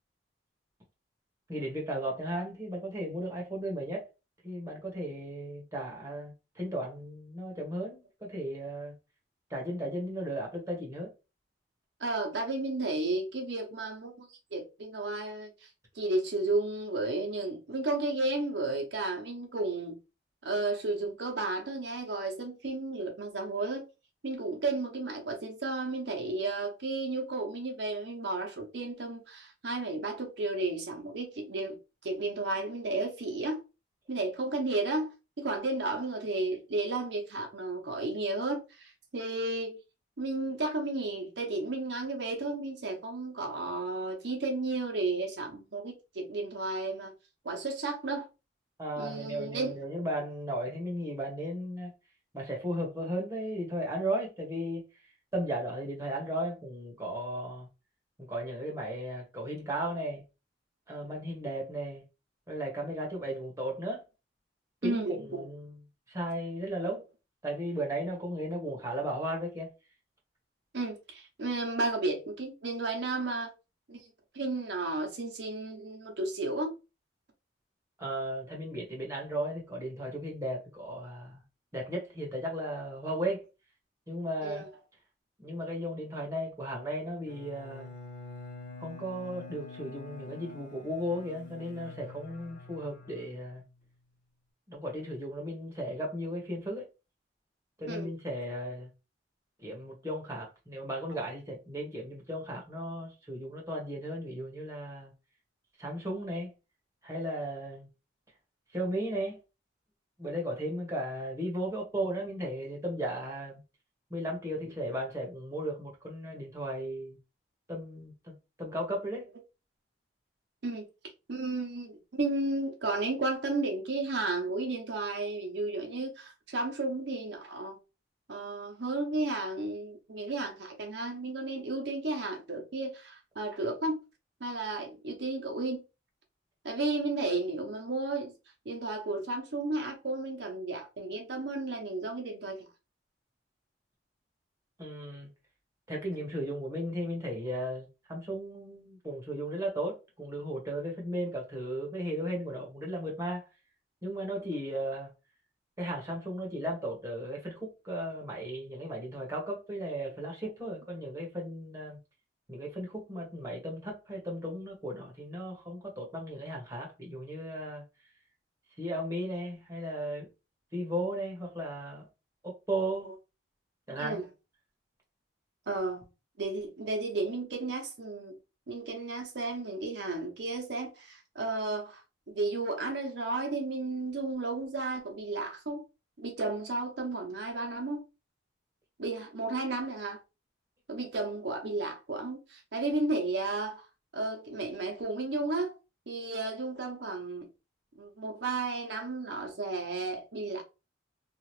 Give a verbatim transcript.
Nghĩ đến việc trả góp chẳng hạn thì bạn có thể mua được iPhone đời mới nhất, thì bạn có thể trả thanh toán nó chậm hơn, có thể ờ, trả dần trả dần thì nó đỡ áp lực tài chính hơn. Ờ, tại vì mình thấy cái việc mà mua một cái chiếc điện thoại chỉ để sử dụng với những mình không chơi game, với cả mình cũng ờ, sử dụng cơ bản thôi, nghe gọi xem phim lướt mạng xã hội thôi. Mình cũng cần một cái máy quá xịn sò. Mình thấy ờ, cái nhu cầu của mình như vậy mà mình bỏ ra số tiền tầm hai mấy ba chục triệu để sắm một cái chiếc điện chiếc điện thoại thì mình thấy hơi phí á. Mình thấy không cần thiết á. Cái khoản tiền đó mình có thể để làm việc khác nó có ý nghĩa hơn. Thì mình chắc là mình nghĩ tài chính mình ngang như vậy thôi, mình sẽ không có chi thêm nhiều để sắm một cái chiếc điện thoại mà quá xuất sắc đâu. À, nếu Ừm, nếu nên nếu như bạn nói thì mình nghĩ bạn nên bạn sẽ phù hợp hơn với điện thoại Android, tại vì tầm giá đó thì điện thoại Android cũng có cũng có những cái máy cấu hình cao này, ờ, màn hình đẹp này, rồi lại camera chụp ảnh cũng tốt nữa, pin cũng ừm, xài rất là lâu, tại vì bữa nay nó công nghệ nó cũng khá là bảo hòa đấy kìa. ừm. Mà bạn có biết cái điện thoại nào mà hình nó xinh xinh một chút xíu không? Ờ, theo mình biết thì bên Android thì có điện thoại chụp hình đẹp, có à, đẹp nhất hiện tại chắc là Huawei, nhưng mà Ừm, nhưng mà cái dòng điện thoại này của hãng này nó bị à, không có được sử dụng những cái dịch vụ của Google kìa, cho nên nó sẽ không phù hợp để à, trong quá trình sử dụng nó mình sẽ gặp nhiều cái phiền phức ấy, cho nên ừm. mình sẽ à, kiếm một dòng khác. Nếu mà bạn con gái thì sẽ nên kiếm một dòng khác nó sử dụng nó toàn diện hơn, ví dụ như là Samsung này, hay là Xiaomi này, bữa đây có thêm cả Vivo với Oppo nữa. Mình thấy tầm giá mười lăm triệu thì sẽ bạn sẽ cũng mua được một con điện thoại tầm tầm, tầm cao cấp rồi đấy. Ừ. Ừm, mình có nên quan tâm đến cái hãng của cái điện thoại, ví dụ giống như Samsung thì nó ờ, hơn cái hãng những cái hãng khác chẳng hạn, mình có nên ưu tiên cái hãng trước kia uh, trước không, hay là ưu tiên cấu hình? Tại vì mình thấy nếu mà mua điện thoại của Samsung hay Apple mình cảm giác mình yên tâm hơn là những dòng cái điện thoại khác. Ừm, theo kinh nghiệm sử dụng của mình thì mình thấy à, Samsung cũng sử dụng rất là tốt, cũng được hỗ trợ về phần mềm các thứ, với hệ điều hành của nó cũng rất là mượt mà. Nhưng mà nó chỉ à, cái hãng Samsung nó chỉ làm tốt ở cái phân khúc à, máy, những cái máy điện thoại cao cấp với lại flagship thôi, còn những cái phần à, những cái phân khúc mà máy tầm thấp hay tầm trung nó của nó thì nó không có tốt bằng những cái hãng khác, ví dụ như à, Xiaomi này, hay là Vivo này, hoặc là Oppo chẳng hạn. Ừ. Ờ, để để thì để mình cân nhắc, mình cân nhắc xem những cái hãng kia xem. ờ, Ví dụ Android thì mình dùng lâu dài có bị lạ không, bị chậm sau tầm khoảng hai ba năm không, bị một hai năm chẳng hạn, có bị chậm quá bị lạc quá không? Tại vì mình thấy à, ờ, cái máy máy cũ mình dùng á thì à, dùng tầm khoảng một vài năm nó sẽ bị lạc.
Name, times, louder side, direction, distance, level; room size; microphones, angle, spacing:
voice 1, 1.5-4.1 4.4-8.9 9.5-11.1 48.8-51.9 52.3-54.9 55.3-57.7 58.2-60.2 60.9-62.0 62.5-64.0 64.8-67.0 67.4-69.7 78.0-81.4 81.7-83.4 84.1-84.6 85.4-87.9 88.8-93.6 94.7-96.9 97.8-98.9 99.6-105.1 105.8-106.5 107.0-107.9 108.7-109.4 110.2-113.6 114.1-117.2 117.7-119.3 144.8-145.3 145.9-153.4 154.0-155.1 155.8-162.0 162.5-167.8 168.8-170.3 170.7-172.1 172.4-173.1 173.9-174.2, right 1 dB, 15° right, 1.1 m, -35 dB
voice 2, 12.0-15.7 15.9-20.0 20.4-23.9 24.2-31.8 32.0-33.6 34.1-35.1 35.4-39.7 40.2-47.1 47.4-48.3 49.0-49.8 64.8-65.4 70.7-73.5 73.9-74.0 74.3-76.7 84.4-84.7 97.9-98.1 120.6-120.9 121.3-127.8 128.3-134.0 134.4-135.8 136.6-138.3 138.6-142.6 174.0-174.2 175.7-176.1 176.4-178.4 178.7-182.0 182.3-185.8 186.2-188.0 189.0-190.2 190.9-193.8 194.1-195.7 196.1-197.5 198.0-200.6, right 2 dB, 70° right, 0.7 m, -33 dB
Bowed string instrument, 87.3-93.9, left 3 dB, 45° left, 0.7 m, -47 dB
2.8 x 2.4 x 3.1 m
head